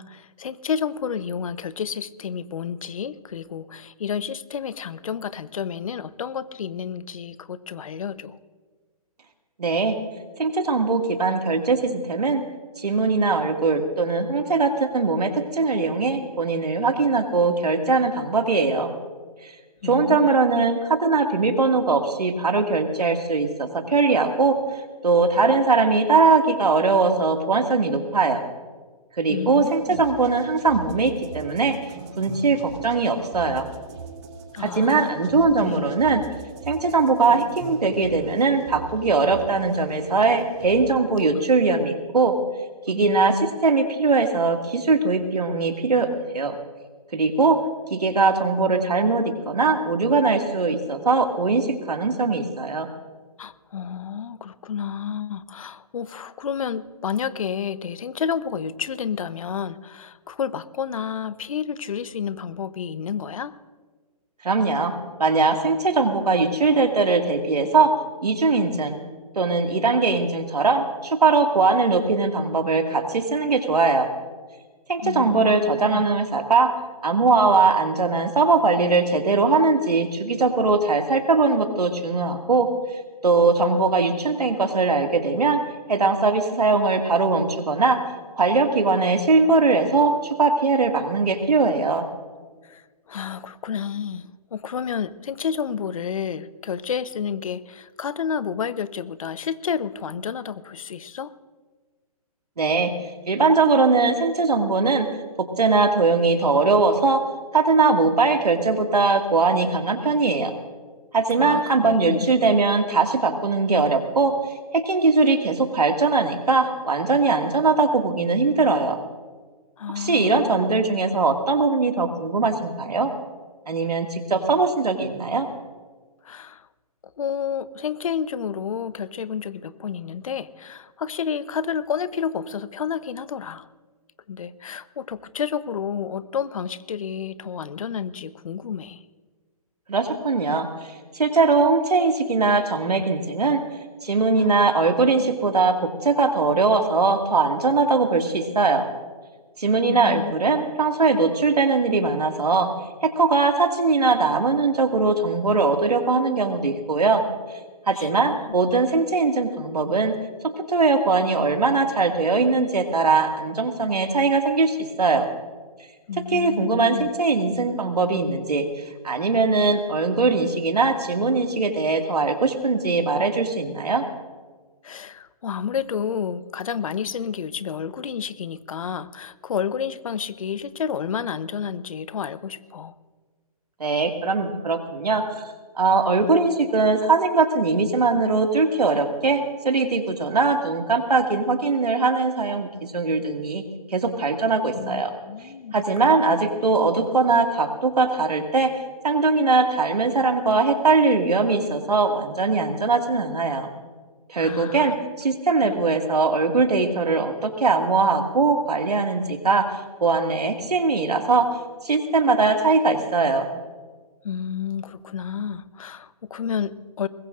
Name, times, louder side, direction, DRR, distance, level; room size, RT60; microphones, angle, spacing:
voice 1, 0.0-8.4 19.8-20.3 29.3-30.0 34.5-35.1 35.6-35.8 42.9-43.1 53.4-63.5 75.0-76.0 83.6-83.9 92.6-92.8 93.1-101.3 111.4-112.3 119.8-120.7 121.0-121.2 126.2-126.7 127.2-133.7 134.3-139.0 144.4-144.5 145.2-145.3 149.8-150.3 157.9-158.1 166.1-167.1 174.8-182.9 194.7-195.7 204.4-204.9 205.6-205.7 214.2-217.1, left 7 dB, 60° left, 15 dB, 0.9 m, -30 dB
voice 2, 9.6-10.0 10.4-12.4 12.8-18.9 19.4-19.5 19.8-24.6 25.0-28.4 29.2-31.8 32.2-33.7 34.6-36.2 36.7-42.3 42.9-46.1 46.3-46.6 47.1-47.6 47.9-52.9 64.4-64.9 65.2-67.9 68.2-69.0 69.4-74.1 74.9-76.7 77.0-82.7 83.2-85.6 85.9-88.0 88.3-90.1 90.4-92.1 102.6-102.9 103.3-105.1 105.4-107.2 107.5-110.5 111.1-114.3 114.7-119.0 120.0-123.1 123.7-125.5 139.9-140.7 141.1-143.6 144.0-148.8 149.6-152.7 153.0-157.2 157.9-160.2 160.7-165.3 166.3-168.7 169.0-174.0 183.8-185.4 185.8-193.6 193.9-195.1 195.7-198.7 199.0-203.7 204.3-209.7 210.0-211.5 211.8-213.5, right 4 dB, 85° right, 4 dB, 2.1 m, -20 dB
sound 1, 29.6-40.9, right 4 dB, 45° right, 3.2 m, -40 dB
24.0 x 20.5 x 2.5 m, 1.4 s
hypercardioid pair, 145°, 20 cm